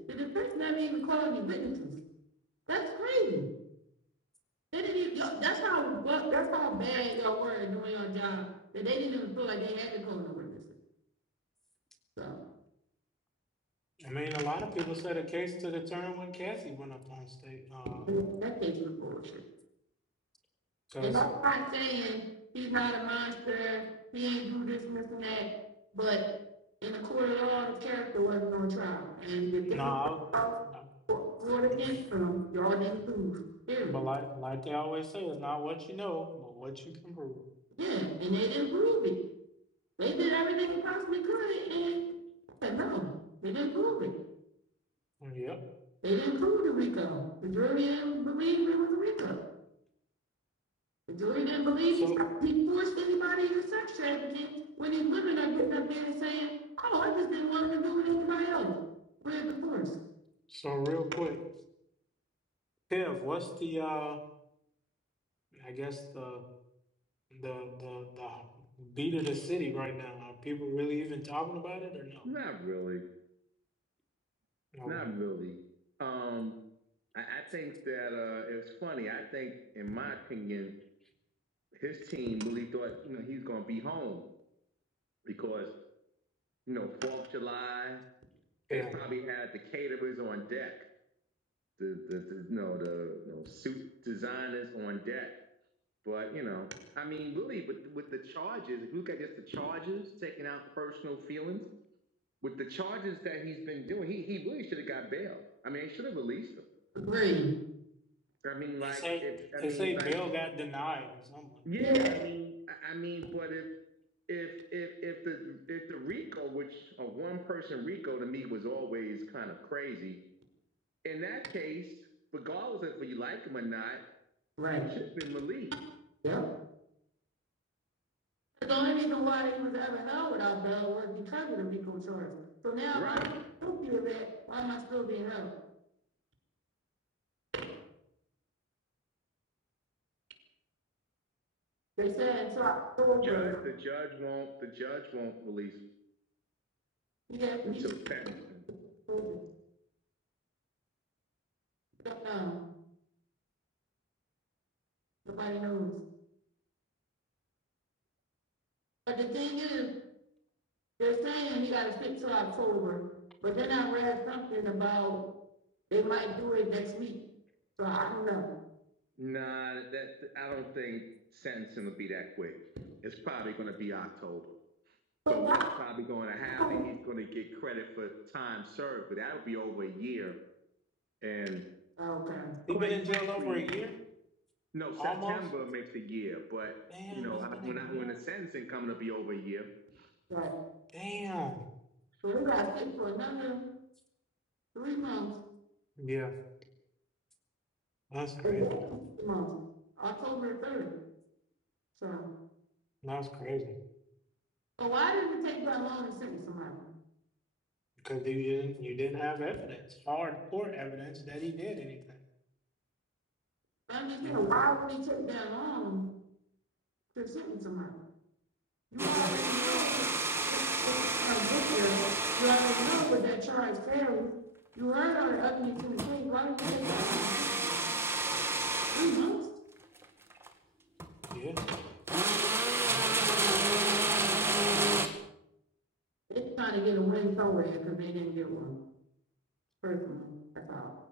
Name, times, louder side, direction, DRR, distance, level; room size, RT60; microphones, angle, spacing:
voice 1, 0.1-1.9 2.7-3.5 4.7-8.5 8.7-10.6 12.2-12.4 18.1-19.4 21.0-22.3 22.5-23.9 24.1-25.5 25.9-26.2 26.8-29.9 30.3-30.5 31.1-33.4 33.7-34.0 37.8-39.2 40.0-42.0 42.6-43.1 43.4-44.1 46.0-49.4 51.1-58.8 59.2-60.0 107.1-107.5 111.8-112.1 124.6-124.8 126.2-126.5 128.6-132.3 132.6-133.2 133.6-135.5 142.0-143.6 147.3-147.9 149.1-149.3 152.0-152.6 155.3-155.9 159.1-159.9 161.0-163.1 163.4-165.2 165.9-167.1 167.8-168.5 175.3-175.6 176.5-176.8 182.0-182.6 190.3-190.5 192.2-193.7 194.8-195.4 198.4-199.5 200.0-200.9 202.0-202.3 204.8-206.8 213.9-216.1 217.2-217.9 218.9-220.1 220.4-222.1 222.4-224.3 224.8-227.9 228.9-229.5 234.7-235.0 236.3-238.7 239.8-240.9, right 2 dB, 75° right, 6 dB, 5.4 m, -32 dB
voice 2, 14.0-18.0 20.9-21.2 29.7-30.2 33.8-37.4 45.2-45.6 52.0-52.2 60.5-61.4 62.9-64.2 65.5-66.4 67.3-68.4 68.8-72.3 74.7-75.0 88.7-88.9 108.8-109.2 109.6-111.6 182.7-183.9 185.0-185.4 186.9-188.2 190.9-191.7 196.0-196.3 198.1-198.7 203.0-203.7 208.0-212.2 214.2-214.4 231.3-231.6 232.9-233.4, equal, ahead, 5 dB, 3.9 m, -37 dB
voice 3, 72.2-73.1 74.9-75.6 76.0-76.6 77.1-80.7 81.7-84.3 85.3-85.7 86.7-88.0 88.7-90.8 91.8-95.4 96.0-101.7 102.4-106.7 108.4-110.2 111.7-113.7 114.3-120.2 121.0-122.1 122.3-124.0 124.9-125.8 132.9-133.3 143.2-145.8 147.7-148.3 169.2-171.1 171.3-172.6 173.0-174.5 174.9-175.0 175.3-180.4 181.2-181.7 182.7-183.6 184.7-186.8 187.1-190.1, right 2 dB, 50° right, 7 dB, 1.9 m, -39 dB
Smoothie Maker, 219.0-223.3 225.6-226.2 226.6-229.3 230.3-230.5 231.0-231.8 232.1-235.1, right 2 dB, 15° right, 2.5 m, -31 dB
25.5 x 17.0 x 8.5 m, 0.77 s
head